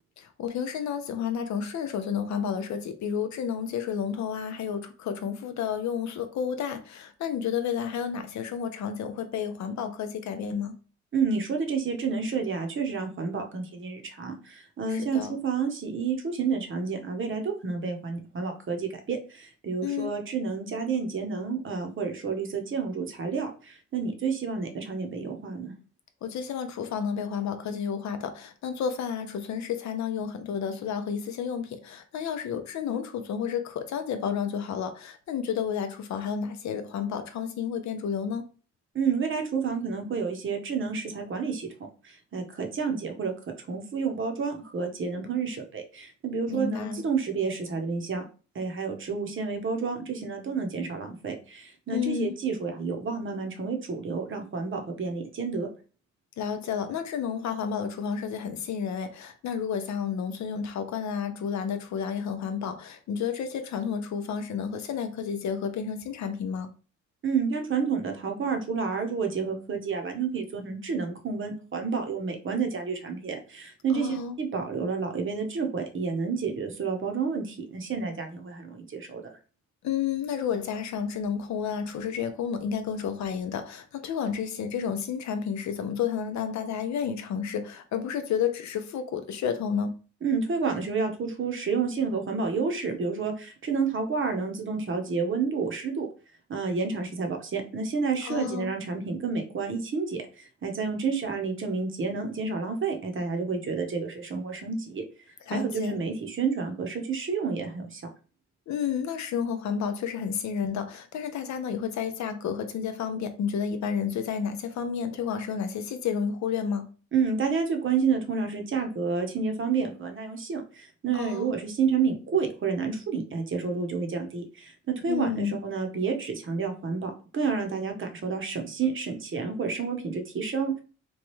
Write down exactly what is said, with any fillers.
我平时呢喜欢那种顺手就能环保的设计，比如智能接水龙头啊，还有重可重复的用塑购物袋。那你觉得未来还有哪些生活场景会被环保科技改变吗？嗯，你说的这些智能设计啊，确实让环保更贴近日常。嗯，像厨是的，房、洗衣、出行等场景啊，未来都可能被环环保科技改变。比如嗯，说智能家电节能，呃，或者说绿色建筑材料。那你最希望哪个场景被优化呢？我最希望厨房能被环保科技优化的。那做饭啊，储存食材呢，用很多的塑料和一次性用品。那要是有智能储存或者可降解包装就好了。那你觉得未来厨房还有哪些环保创新会变主流呢？嗯，未来厨房可能会有一些智能食材管理系统，呃，可降解或者可重复用包装和节能烹饪设备。那比如说明白，拿自动识别食材的冰箱，哎，还有植物纤维包装，这些呢都能减少浪费。那这些嗯。技术呀，有望慢慢成为主流，让环保和便利兼得。了解了，那智能化环保的厨房设计很吸引人诶。那如果像农村用陶罐啊、竹篮的厨粮也很环保，你觉得这些传统的厨方式能和现代科技结合变成新产品吗？嗯，像传统的陶罐儿、竹篮儿，如果结合科技啊，完全可以做成智能控温、环保又美观的家居产品。那这些哦，既保留了老一辈的智慧，也能解决塑料包装问题，那现代家庭会很容易接受的。嗯，那如果加上智能控温啊、除湿这些功能，应该更受欢迎的。那推广这些这种新产品时，怎么做才能让大家愿意尝试，而不是觉得只是复古的噱头呢？嗯，推广的时候要突出实用性和环保优势，比如说智能陶罐儿能自动调节温度、湿度，啊、延长食材保鲜。那现在设计呢，哦，让产品更美观、易清洁，哎，再用真实案例证明节能、减少浪费，哎，大家就会觉得这个是生活升级。还有就是了解。媒体宣传和社区试用也很有效。嗯，那实用和环保确实很吸引人的，但是大家呢也会在意价格和清洁方便。你觉得一般人最在意哪些方面？推广时有哪些细节容易忽略吗？嗯，大家最关心的通常是价格、清洁方便和耐用性。那如果哦，是新产品贵或者难处理，哎，接受度就会降低。那推广的时嗯，候呢，别只强调环保，更要让大家感受到省心、省钱或者生活品质提升。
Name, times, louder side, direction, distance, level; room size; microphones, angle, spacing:
voice 1, 0.2-10.7 14.9-15.4 19.8-20.1 26.2-38.5 46.5-47.0 51.9-52.3 56.4-66.7 73.9-74.4 79.8-90.0 98.2-98.7 105.5-106.0 108.7-116.9 121.1-121.6 125.1-125.6, left 7 dB, 70° left, 0.5 m, -31 dB
voice 2, 11.1-25.7 38.9-41.7 42.0-43.3 43.7-48.2 48.5-55.7 67.2-79.2 90.2-96.1 96.5-105.0 105.5-108.0 117.1-130.8, right 5 dB, 45° right, 0.8 m, -30 dB
3.0 x 2.3 x 3.0 m
cardioid pair, 80°, 30 cm